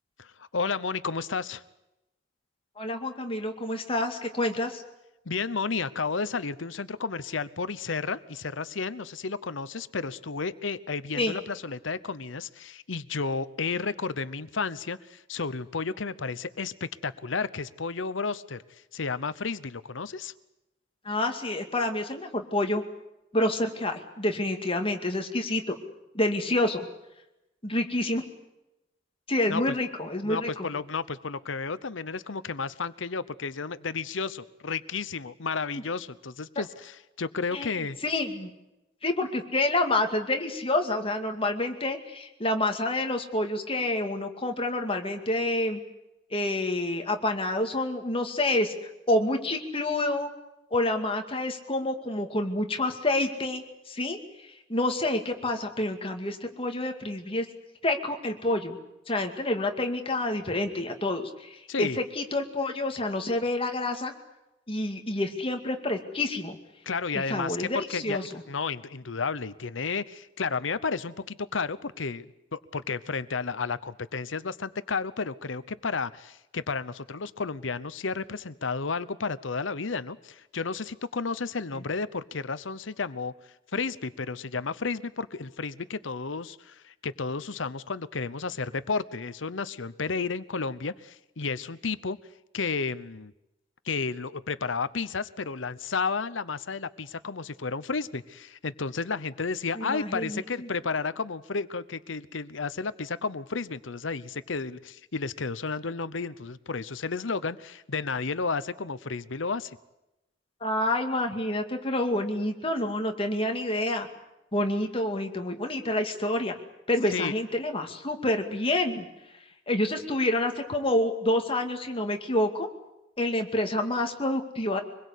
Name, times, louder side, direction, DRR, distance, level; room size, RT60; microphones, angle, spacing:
voice 1, 0.2-1.6 5.3-20.3 29.5-29.6 30.2-38.0 61.7-62.0 66.9-68.2 68.5-72.3 72.5-83.3 83.7-92.2 92.5-93.3 93.8-109.8 117.1-117.3, left 4 dB, 80° left, 15 dB, 0.9 m, -32 dB
voice 2, 2.8-4.8 11.2-11.4 21.0-22.8 23.3-25.8 26.1-26.9 27.6-28.2 29.3-30.7 37.5-37.7 38.0-38.5 39.0-45.8 46.3-50.3 50.7-57.5 57.8-58.8 59.1-61.9 62.2-64.1 64.7-66.6 67.1-68.4 99.7-100.7 110.6-114.1 114.5-116.6 116.9-119.1 119.7-122.7 123.2-124.8, left 1 dB, 30° left, 5 dB, 2.4 m, -28 dB
25.5 x 21.0 x 8.3 m, 0.93 s
head